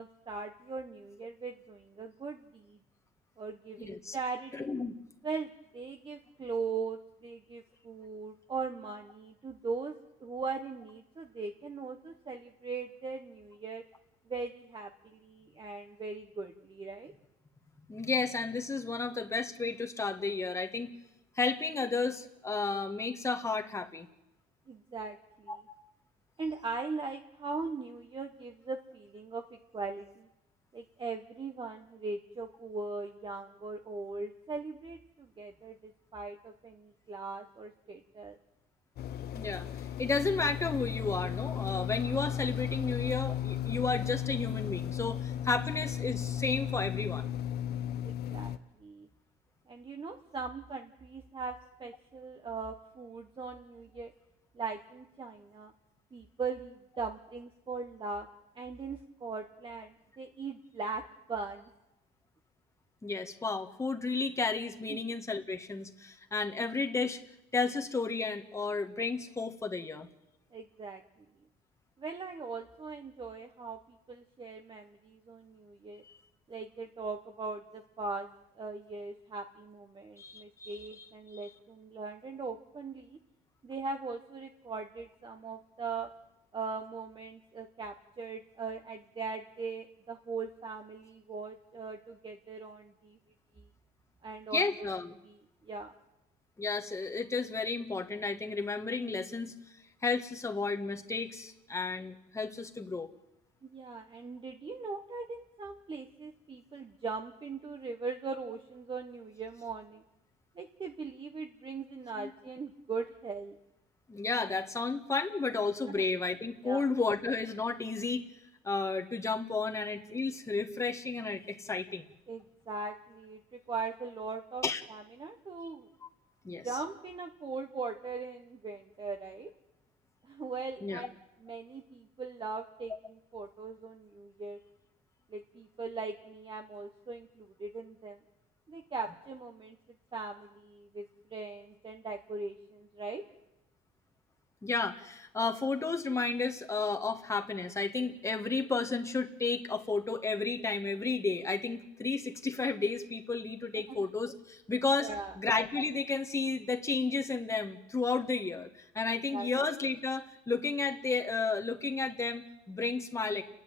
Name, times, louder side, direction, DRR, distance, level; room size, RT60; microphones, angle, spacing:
voice 1, 0.0-2.8 3.4-4.7 5.2-13.9 14.2-17.1 24.7-25.5 26.4-30.3 30.7-38.4 48.0-48.5 48.8-49.1 49.7-54.1 54.5-55.7 56.1-58.3 58.5-61.0 61.3-61.7 64.9-65.0 70.5-71.0 72.0-76.0 76.5-78.3 78.6-83.2 83.6-86.1 86.5-93.2 93.6-93.7 94.2-94.9 95.2-95.4 95.7-95.9 99.0-99.1 103.6-110.0 110.5-113.6 115.9-116.0 116.6-116.9 122.3-124.6 124.9-125.9 126.6-129.5 130.2-131.1 131.4-134.6 135.3-138.2 138.7-139.8 140.1-143.2 153.9-154.0 155.0-155.4 159.3-159.5, right 4 dB, 30° right, 3 dB, 1.4 m, -40 dB
voice 2, 3.8-4.2 4.5-4.9 17.9-20.9 21.4-24.1 25.5-25.6 39.3-39.7 40.0-47.3 63.0-67.2 67.5-70.1 80.2-81.5 94.5-95.1 96.6-99.5 100.0-103.1 112.2-112.3 114.1-118.3 118.6-122.0 124.6-124.8 126.4-126.7 130.8-131.0 144.6-155.1 155.4-163.4, left 4 dB, 15° left, 4 dB, 1.9 m, -32 dB
sound 1, 39.0-48.6, left 10 dB, 70° left, 1.2 m, -35 dB
29.5 x 11.0 x 9.2 m, 0.93 s
cardioid pair, 110°, 17 cm